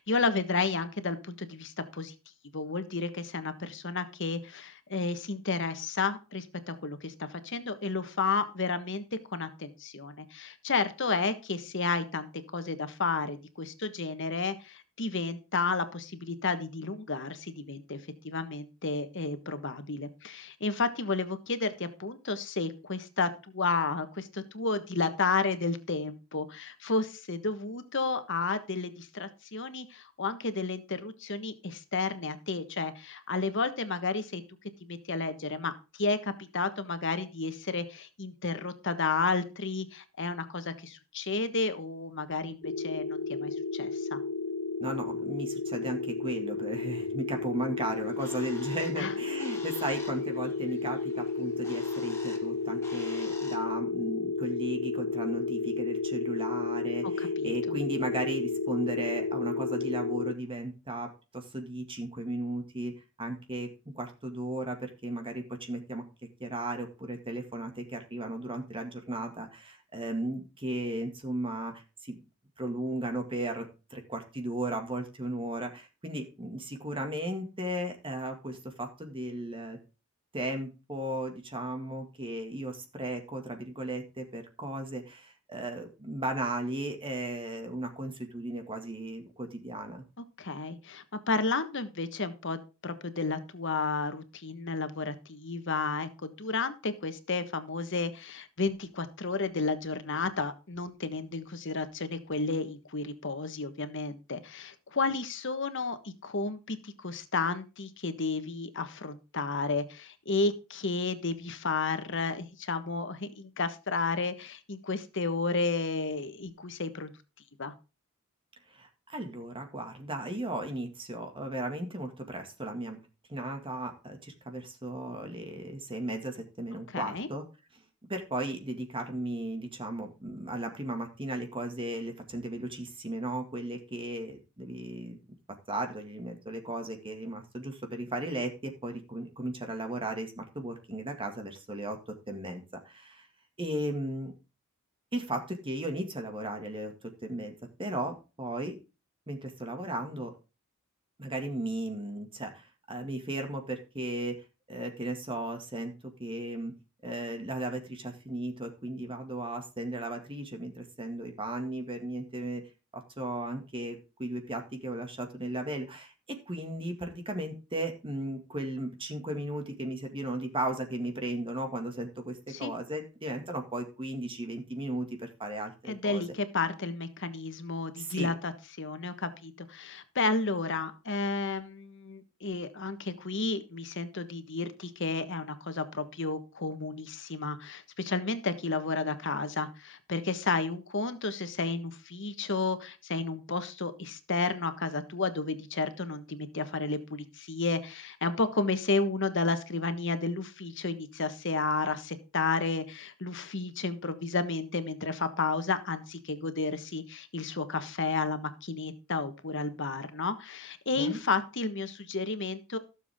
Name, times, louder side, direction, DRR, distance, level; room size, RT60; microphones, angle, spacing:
voice 1, 0.0-2.1 2.5-9.0 9.3-18.0 18.2-34.4 34.9-44.2 49.0-49.1 57.2-57.5 90.4-117.1 117.6-117.7 126.9-127.3 172.5-172.7 175.9-178.5 178.8-212.8, left 4 dB, 60° left, 11 dB, 1.4 m, -32 dB
sound 1, 42.6-60.3, left 4 dB, 90° left, 0.8 m, -32 dB
voice 2, 44.8-66.0 66.4-72.2 72.6-73.6 73.9-79.8 80.3-90.0 118.7-123.0 123.3-127.4 128.1-135.2 135.7-143.3 143.6-144.3 145.1-146.9 147.2-147.5 147.8-148.8 149.3-150.3 151.2-155.9 156.2-156.7 157.0-162.6 162.9-176.2 178.0-178.3 211.0-211.2, right 1 dB, 25° right, 5 dB, 2.1 m, -36 dB
Bird, 47.8-53.7, left 2 dB, 15° left, 2.4 m, -49 dB
16.5 x 7.3 x 3.7 m, 0.31 s
head